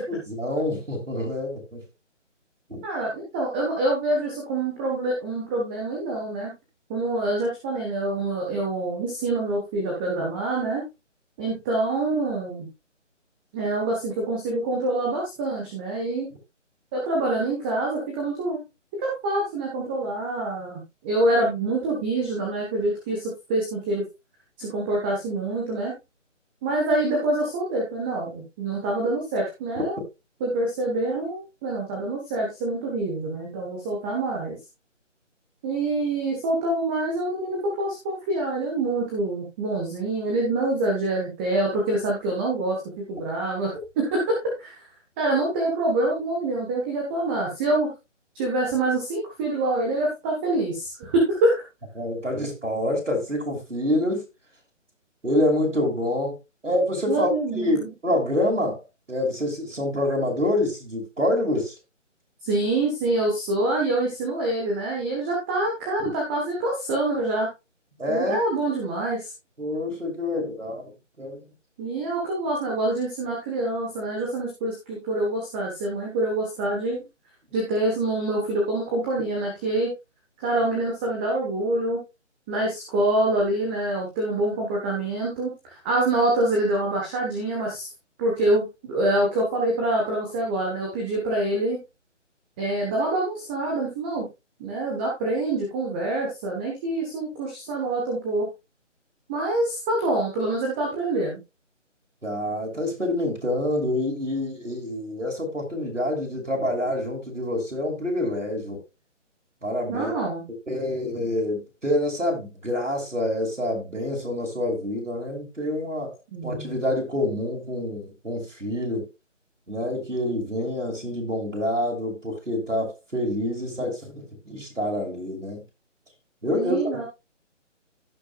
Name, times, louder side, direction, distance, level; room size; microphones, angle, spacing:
voice 1, 0.1-1.8 2.7-2.8 52.0-54.2 55.2-56.4 56.6-58.8 59.1-61.7 66.0-66.1 68.0-68.4 69.6-70.9 71.2-71.4 102.2-108.8 109.6-110.1 110.7-116.2 116.4-119.1 119.7-125.6 126.4-127.1, left 1 dB, 75° right, 6.3 m, -27 dB
voice 2, 2.8-6.5 6.9-10.8 11.4-12.7 13.5-16.3 16.9-18.6 19.0-24.0 24.6-25.9 26.6-29.9 30.4-34.6 35.6-44.9 45.2-47.9 48.3-51.6 57.1-57.9 62.4-67.5 68.1-69.3 71.8-77.0 77.5-79.9 80.4-82.0 82.5-87.9 88.2-91.8 92.6-94.2 94.6-98.5 99.3-101.4 109.9-110.4 116.3-116.7 126.5-127.0, right 2 dB, 10° right, 1.2 m, -26 dB
16.0 x 6.3 x 2.4 m
figure-of-eight pair, 150°, 37 cm